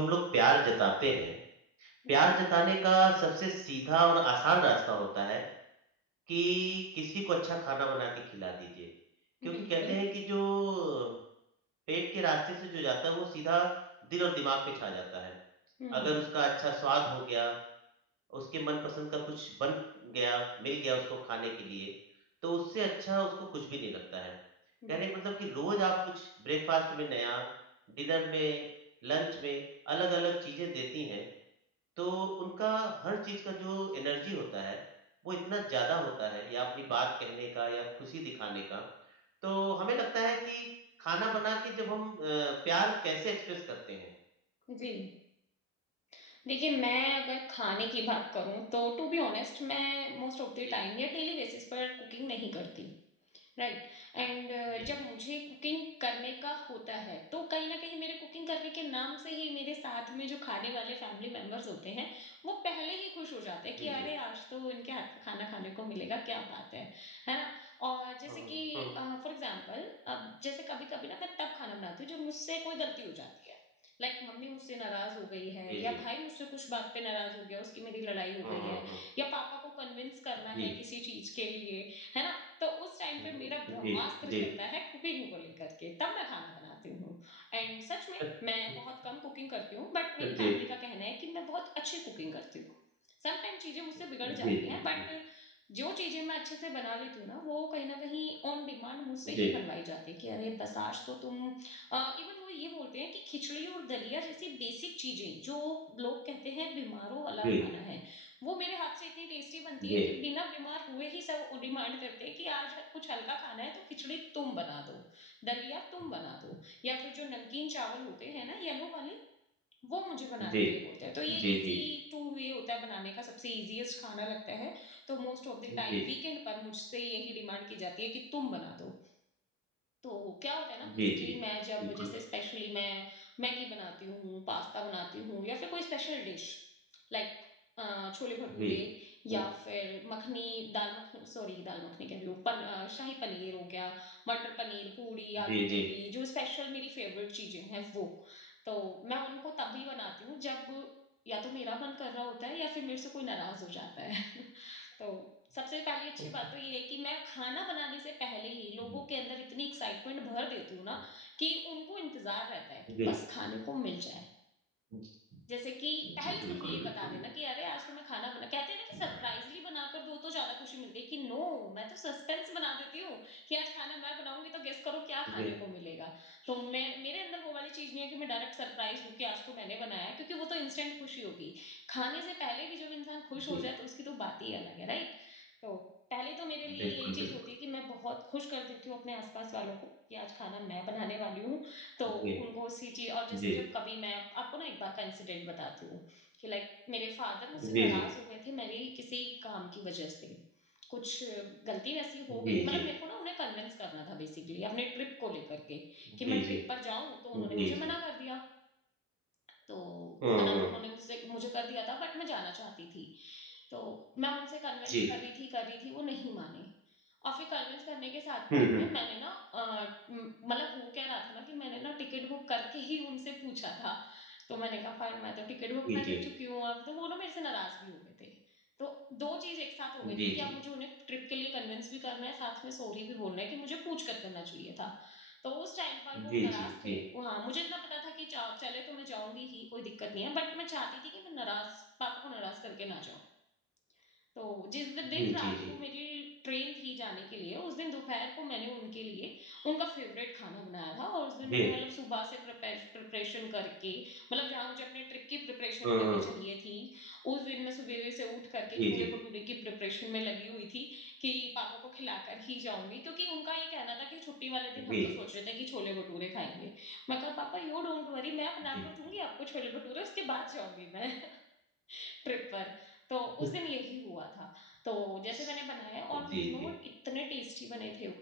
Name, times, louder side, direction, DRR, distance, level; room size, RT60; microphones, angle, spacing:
voice 1, 0.0-1.4 1.8-5.4 6.3-8.9 9.4-11.1 11.9-13.7 14.0-15.3 15.9-17.6 18.3-21.9 22.4-24.3 24.9-27.5 27.9-28.7 29.0-31.3 32.0-34.8 35.2-38.8 39.4-40.7 41.0-44.1 50.7-50.8 54.8-54.9 63.8-63.9 68.4-68.9 75.7-76.0 78.4-79.0 80.5-80.7 83.4-83.5 83.8-84.0 84.3-84.4 90.2-90.5 94.2-94.7 99.2-99.5 107.4-107.6 109.8-110.1 120.4-120.7 121.3-121.8 125.7-126.0 131.0-131.3 131.8-132.1 138.6-138.7 139.3-139.4 145.5-145.8 158.9-159.0 162.9-163.1 164.9-165.0 166.2-167.2 175.4-175.5 183.5-183.6 186.8-187.3 192.2-192.3 193.4-193.5 197.6-198.0 202.3-202.8 206.2-206.6 207.3-207.8 210.2-210.7 214.9-215.1 218.5-218.8 225.8-226.2 230.0-230.5 236.2-237.0 245.1-245.7 251.5-251.7 255.8-256.2 258.8-259.1 264.9-265.1 275.4-275.5 276.3-276.7, right 3 dB, 70° right, 2 dB, 0.8 m, -32 dB
voice 2, 9.4-10.0 15.8-16.2 24.8-24.9 40.4-40.5 44.7-45.1 46.1-52.9 53.3-73.6 74.0-92.6 93.2-119.2 119.8-128.9 130.0-136.6 137.1-137.3 137.8-150.9 151.3-155.3 155.5-164.3 165.5-200.4 200.9-208.4 209.7-216.7 217.2-228.3 228.8-243.2 244.4-271.3 271.9-278.1, left 2 dB, 25° left, 2 dB, 0.3 m, -40 dB
3.3 x 2.5 x 2.4 m, 0.76 s
cardioid pair, 90°, 30 cm